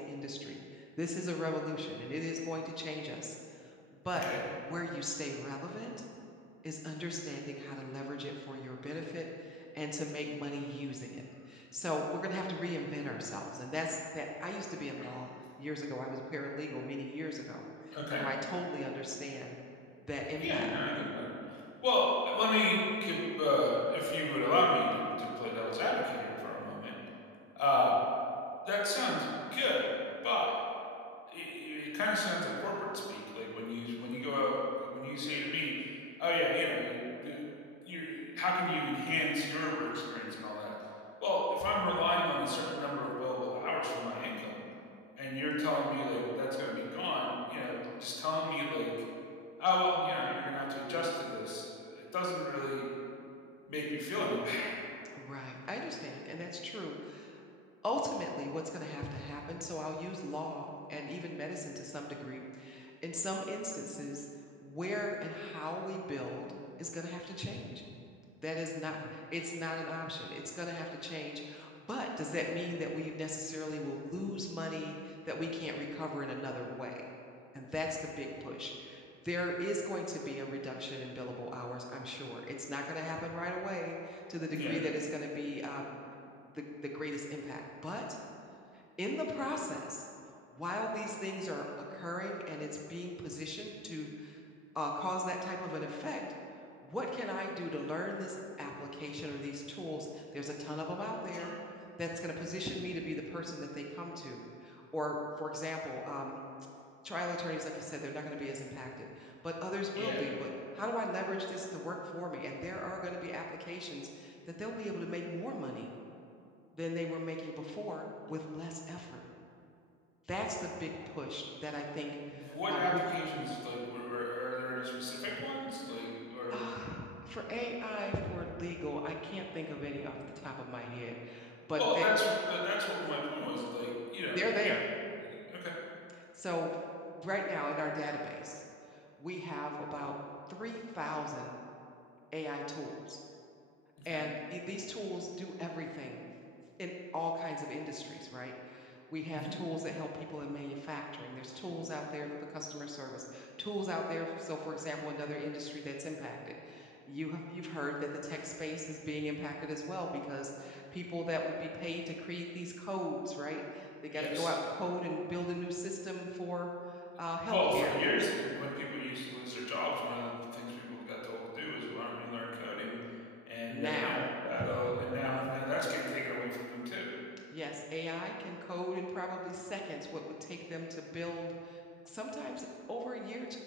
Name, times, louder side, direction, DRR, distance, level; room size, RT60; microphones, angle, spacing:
voice 1, 0.0-4.2 4.6-6.1 6.6-15.3 15.6-19.6 20.0-20.7 55.1-57.5 57.8-64.3 64.6-66.5 66.8-67.8 68.4-77.0 77.5-86.0 86.5-88.2 88.7-90.1 90.5-94.4 94.7-96.2 96.8-106.4 107.0-110.5 110.7-115.9 116.7-119.2 120.2-123.0 125.9-126.2 126.5-132.1 134.3-134.8 136.2-136.8 137.2-140.2 140.5-141.5 142.3-143.2 144.1-146.3 146.8-156.4 156.6-168.0 173.7-174.3 174.6-174.7 177.5-183.6, left 1 dB, ahead, -1 dB, 0.6 m, -39 dB
voice 2, 17.9-18.2 20.4-26.9 27.6-27.9 28.6-29.8 30.2-30.5 31.3-37.5 37.9-40.9 41.2-44.6 45.2-48.9 49.6-52.8 53.7-54.8 84.5-84.8 101.4-101.5 110.0-110.2 122.3-126.6 131.7-134.8 135.3-135.7 144.1-144.2 149.3-149.5 164.1-164.5 167.5-177.1, left 2 dB, 55° left, -1 dB, 1.5 m, -34 dB
7.0 x 5.4 x 3.0 m, 2.6 s
hypercardioid pair, 70°, 35 cm